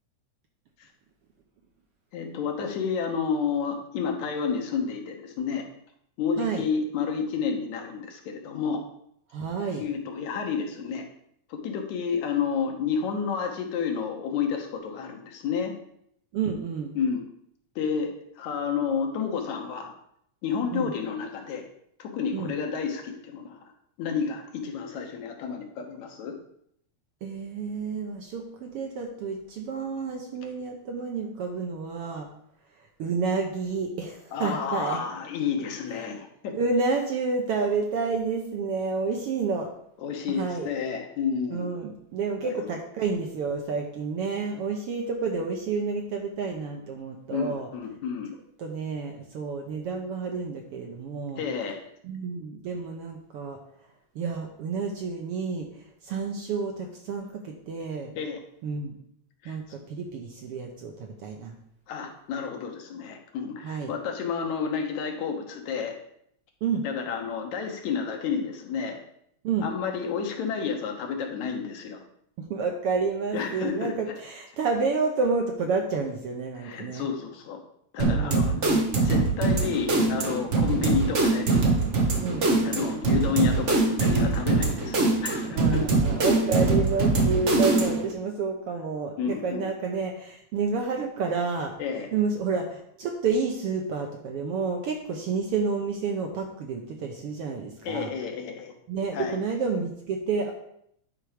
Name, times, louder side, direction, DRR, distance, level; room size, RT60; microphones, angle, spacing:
voice 1, 2.1-5.7 6.2-8.8 9.8-11.1 11.5-15.7 17.0-17.2 17.8-19.9 20.4-21.6 22.0-23.7 24.0-26.3 34.3-36.6 40.0-41.7 42.4-42.7 47.3-48.3 51.4-51.8 58.2-58.4 59.4-59.6 61.9-66.0 66.8-69.0 69.6-72.0 73.3-73.9 76.6-77.6 77.9-78.7 79.0-81.5 82.6-85.8 89.2-89.7 91.8-92.1 97.8-98.7 99.1-99.4, left 6 dB, 75° left, 3 dB, 2.4 m, -30 dB
voice 2, 9.3-9.9 16.3-16.9 20.7-20.9 22.3-22.5 27.2-32.3 33.0-35.0 36.5-39.7 40.3-40.7 41.5-47.7 48.6-51.4 52.0-53.6 54.1-55.7 56.0-58.1 58.6-58.9 59.4-61.5 63.6-63.9 66.6-66.8 69.4-69.7 72.4-77.1 78.0-78.9 80.7-80.9 82.2-82.5 85.5-91.7 92.1-98.1 98.9-100.5, right 4 dB, 70° right, 2 dB, 1.5 m, -30 dB
sound 1, 78.0-88.1, right 3 dB, 85° right, 0.6 m, -23 dB
10.0 x 4.5 x 4.9 m, 0.71 s
omnidirectional pair, 3.3 m